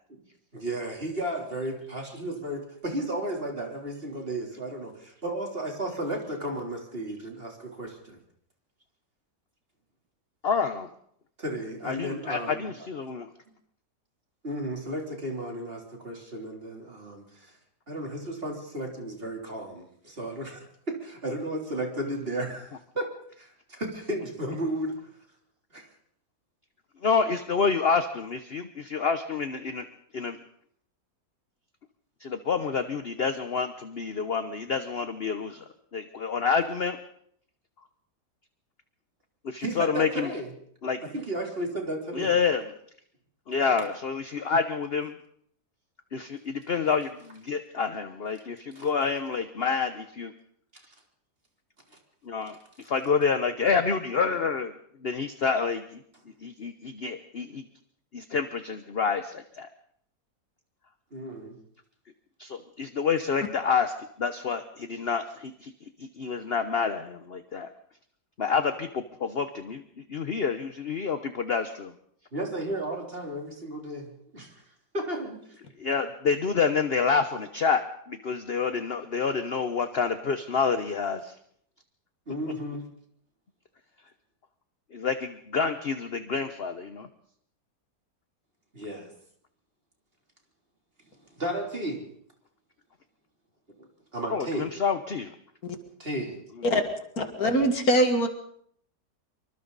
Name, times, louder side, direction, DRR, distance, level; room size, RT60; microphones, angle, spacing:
voice 1, 0.5-8.2 11.4-12.7 14.4-17.6 17.9-23.1 23.4-25.0 25.7-25.8 39.6-40.5 41.0-42.3 48.8-48.9 61.1-61.6 72.3-74.5 74.9-75.6 82.3-82.8 88.7-89.1 91.2-92.1 94.1-94.7 96.0-96.4, right 1 dB, 35° right, 1 dB, 3.8 m, -34 dB
voice 2, 10.4-10.9 11.8-13.3 27.0-29.9 30.1-30.4 32.2-37.0 39.4-40.3 40.8-41.0 42.1-42.7 43.5-45.1 46.1-50.3 52.2-54.7 55.0-56.0 56.4-57.7 58.1-59.7 62.4-65.7 66.0-67.7 68.4-71.9 75.8-81.3 84.9-87.1 94.3-95.3, left 5 dB, 45° left, 9 dB, 1.1 m, -28 dB
voice 3, 97.2-98.3, equal, 60° left, 5 dB, 2.6 m, -23 dB
26.0 x 24.0 x 4.1 m, 0.65 s
omnidirectional pair, 1.8 m